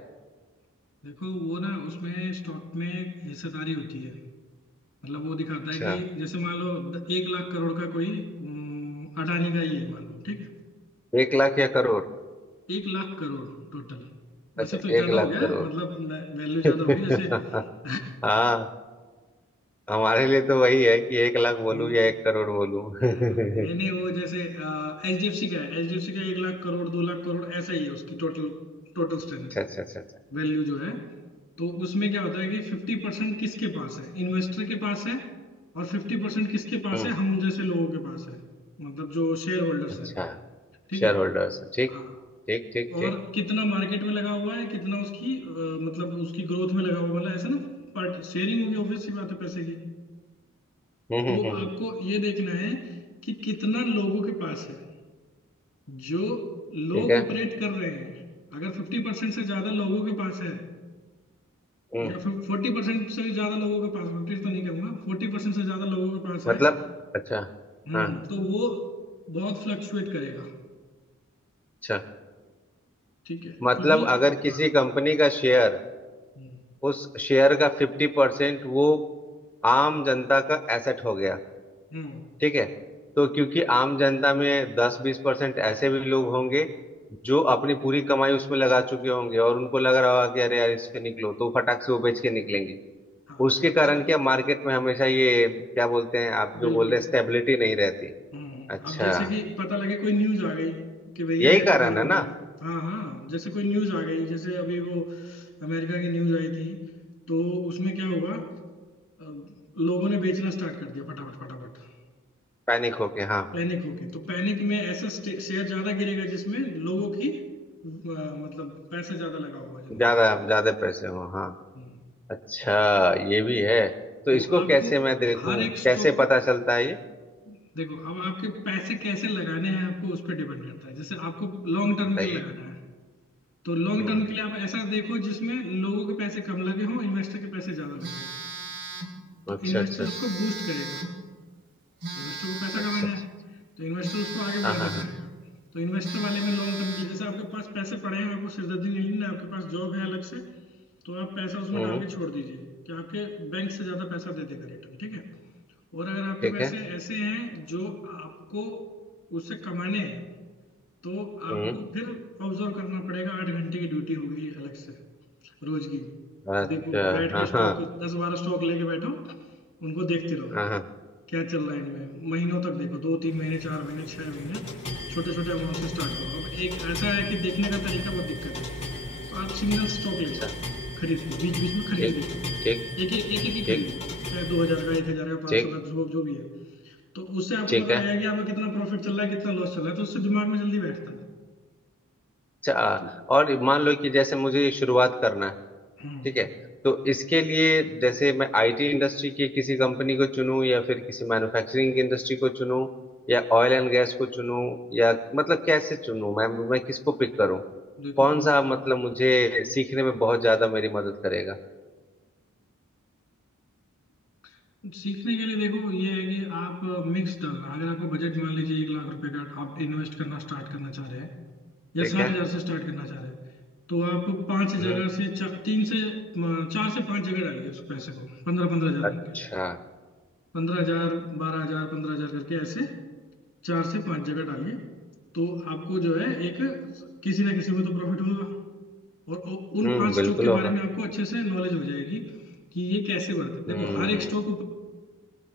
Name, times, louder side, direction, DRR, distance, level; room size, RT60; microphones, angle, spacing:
voice 1, 1.0-4.1 5.0-10.5 12.7-14.0 14.6-17.3 17.8-18.0 21.7-22.0 23.0-28.6 28.9-29.5 30.3-31.0 31.6-35.2 35.7-38.4 38.8-40.1 40.9-41.2 41.9-42.0 42.9-47.6 47.9-49.8 51.3-53.0 53.2-54.8 55.9-56.4 56.7-58.2 58.5-60.6 62.0-66.6 67.9-68.8 69.3-70.5 73.2-74.1 74.5-74.6 76.4-76.6 81.9-82.2 93.3-93.9 96.5-97.0 98.3-100.8 101.1-102.3 102.6-106.8 107.3-108.5 109.2-109.5 109.7-111.7 113.5-117.4 117.8-120.0 121.7-122.0 124.3-124.9 125.3-126.1 127.5-132.7 133.6-138.3 139.5-141.0 142.1-143.2 143.8-145.3 145.7-150.4 151.0-155.3 155.9-158.8 159.3-160.2 161.0-164.9 165.6-166.1 166.6-169.2 169.8-170.5 171.3-174.7 175.1-178.7 179.3-180.5 181.0-182.3 183.0-184.0 184.3-186.5 186.8-191.2 193.0-193.1 196.0-196.3 208.0-208.5 214.8-221.3 221.9-223.4 223.9-229.2 230.5-232.9 233.6-234.8 235.3-238.5 239.3-242.3 242.7-244.6, left 1 dB, 80° left, 1 dB, 3.2 m, -29 dB
voice 2, 11.1-12.0 14.6-15.7 16.6-17.6 18.2-18.7 19.9-23.7 29.6-29.9 36.9-37.1 40.2-40.4 41.0-41.9 42.5-43.1 51.1-51.5 56.9-57.2 61.9-62.1 66.5-66.8 67.3-67.5 67.9-68.1 71.8-72.0 73.6-75.8 76.8-79.0 79.6-81.4 82.4-82.7 83.2-86.7 87.2-92.7 93.4-98.1 98.7-99.3 101.4-102.3 112.7-113.5 119.9-121.5 122.5-123.9 124.3-127.0 132.2-132.4 134.0-134.2 139.5-140.1 142.9-143.0 144.6-145.0 151.7-152.0 156.4-156.7 161.5-161.8 166.5-167.7 170.5-170.8 180.4-180.5 182.0-182.1 182.6-182.8 183.7-183.8 185.5-185.7 187.7-188.0 192.6-193.0 193.3-195.5 196.2-196.5 196.8-202.9 203.3-207.6 208.2-211.6 222.0-222.3 224.8-225.0 229.3-229.8 239.8-240.7 243.7-244.3, left 1 dB, 10° left, 8 dB, 0.8 m, -23 dB
Telephone, 138.0-139.2 140.0-141.2 142.0-143.2 144.0-145.2 145.6-145.7 146.0-147.2, right 3 dB, 50° right, 2.9 m, -36 dB
sound 1, 173.2-185.0, left 2 dB, 30° left, 3.7 m, -35 dB
27.5 x 22.0 x 2.2 m, 1.4 s
head